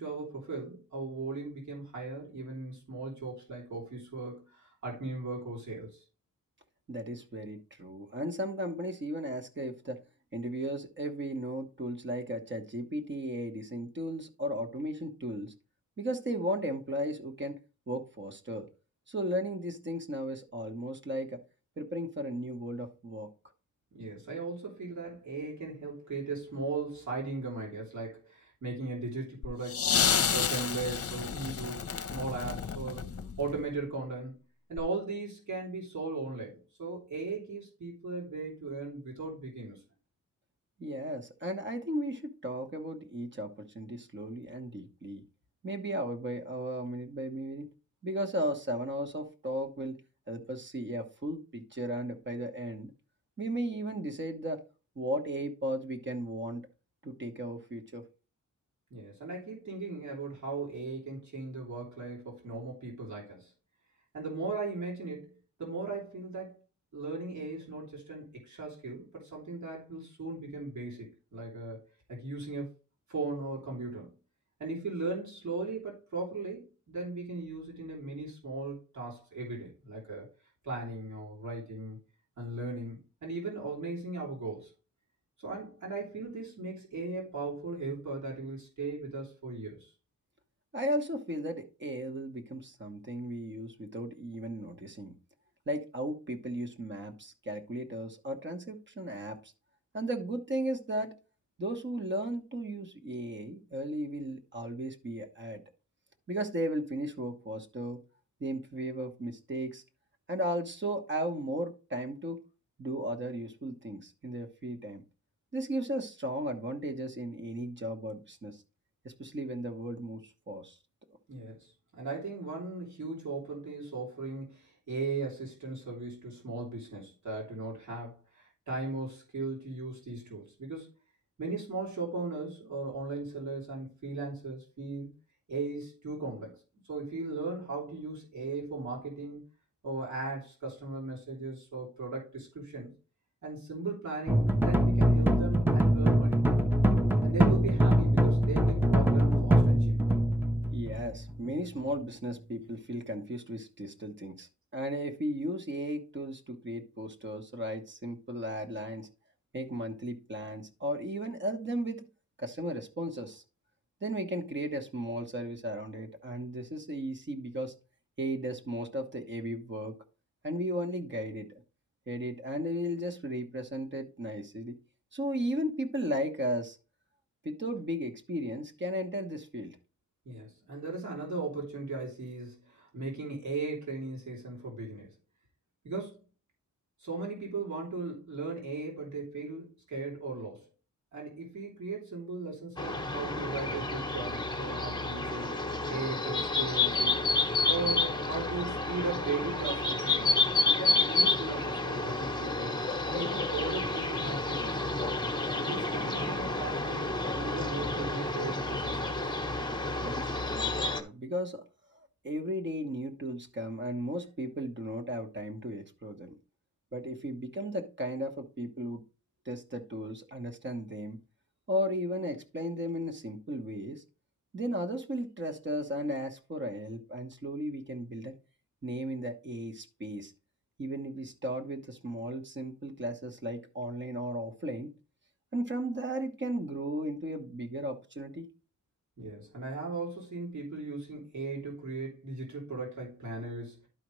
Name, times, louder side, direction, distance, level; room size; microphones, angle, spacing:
voice 1, 0.0-6.0 23.9-29.9 30.3-33.1 33.4-34.4 34.7-39.8 58.9-63.5 64.1-66.6 66.9-71.8 72.1-72.7 73.1-74.1 74.6-80.3 80.6-82.0 82.4-84.7 85.4-89.9 121.3-130.9 131.4-135.1 135.5-136.6 136.8-139.5 139.8-142.9 143.4-146.4 147.2-150.0 180.2-185.2 185.8-186.3 187.0-190.7 191.1-195.6 195.9-197.2 197.7-200.5 200.8-202.8 203.1-204.8 205.5-209.2 239.2-243.9, right 3 dB, 70° right, 3.0 m, -37 dB
voice 2, 6.9-10.0 10.3-15.5 16.0-17.6 17.9-18.7 19.1-21.4 21.8-23.3 40.8-45.2 45.6-47.7 48.0-50.0 50.3-52.9 53.4-54.6 55.0-56.6 57.0-58.0 90.7-95.1 95.7-99.5 99.9-101.1 101.6-105.6 106.3-108.0 108.4-109.8 110.3-112.4 112.8-115.0 115.5-118.6 119.0-120.8 150.7-159.1 159.5-162.0 162.4-163.4 164.0-167.7 168.2-169.9 170.4-171.5 172.1-174.8 175.1-176.8 177.4-179.8 210.0-211.6 211.9-216.3 216.9-219.0 219.4-221.2 221.7-224.0 224.5-228.3 228.8-230.3 230.8-234.9 235.5-238.5, equal, 40° right, 1.2 m, -35 dB
sound 1, 29.4-33.6 34.8-34.9, left 7 dB, 50° left, 0.7 m, -30 dB
Davul Left Percussion Bass Drum, 144.3-151.5, right 1 dB, 5° right, 0.6 m, -24 dB
sound 2, 192.8-211.0, left 2 dB, 15° left, 1.0 m, -30 dB
11.5 x 5.0 x 3.2 m
wide cardioid pair, 155°, 30 cm